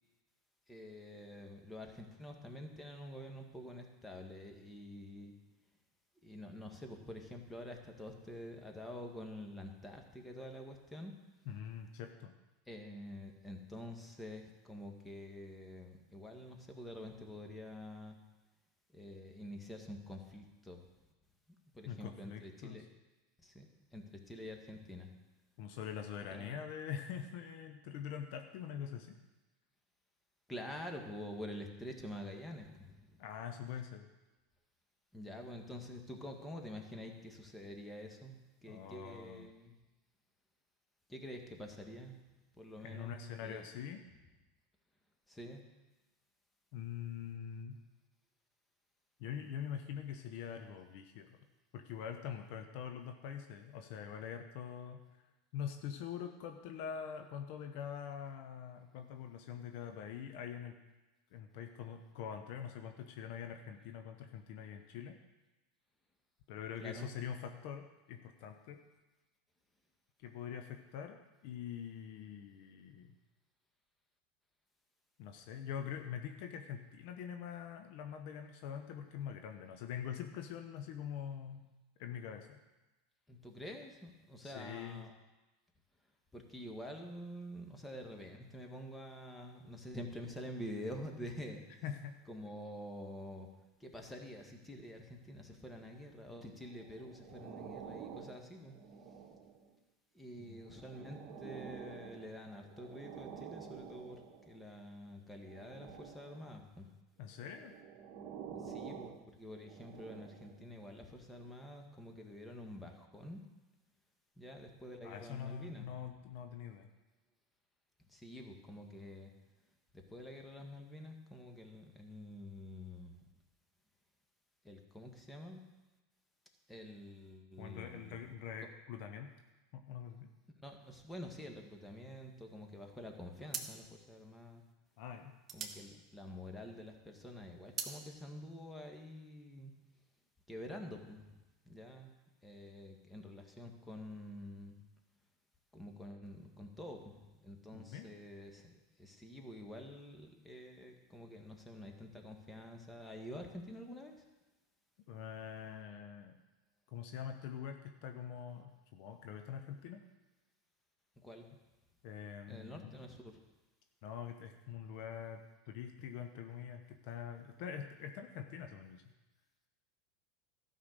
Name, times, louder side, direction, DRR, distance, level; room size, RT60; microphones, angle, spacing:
voice 1, 0.7-5.3 6.2-11.1 12.7-18.2 18.9-20.9 21.7-22.8 23.4-25.1 26.3-26.6 30.5-33.2 35.1-39.8 41.1-42.2 42.6-43.6 45.3-45.6 66.8-67.1 83.3-85.1 86.3-91.9 92.3-93.5 93.8-98.7 100.1-106.9 108.5-113.4 114.4-115.9 118.1-119.3 119.9-123.3 124.6-125.6 126.7-128.4 128.6-128.7 130.6-134.6 135.5-139.7 140.5-142.1 142.4-144.8 145.7-154.2 161.2-161.5 162.5-163.4, left 1 dB, 10° left, 2 dB, 1.8 m, -48 dB
voice 2, 11.5-12.3 21.9-22.8 25.6-29.2 33.2-34.1 38.7-39.5 42.8-44.0 46.7-47.7 49.2-51.4 51.7-55.0 55.5-60.8 61.3-65.2 66.5-68.8 70.2-71.2 71.4-73.1 75.2-81.7 82.0-82.6 84.4-85.0 91.8-92.2 100.5-100.6 107.2-107.7 115.0-116.9 127.6-129.3 129.7-130.3 135.0-135.3 147.7-148.1 155.1-156.4 156.9-160.0 162.0-162.9 164.0-165.4 165.7-169.0, left 8 dB, 60° left, 5 dB, 0.9 m, -44 dB
sound 1, 96.6-99.7 100.4-104.6 105.3-106.5 107.3-110.7 111.3-111.5, right 7 dB, 50° right, 1.3 m, -50 dB
sound 2, 132.8-133.0 133.5-136.8 137.2-138.0, right 6 dB, 30° right, 1.4 m, -44 dB
13.0 x 5.7 x 6.7 m, 1.1 s
hypercardioid pair, 95°, 0 cm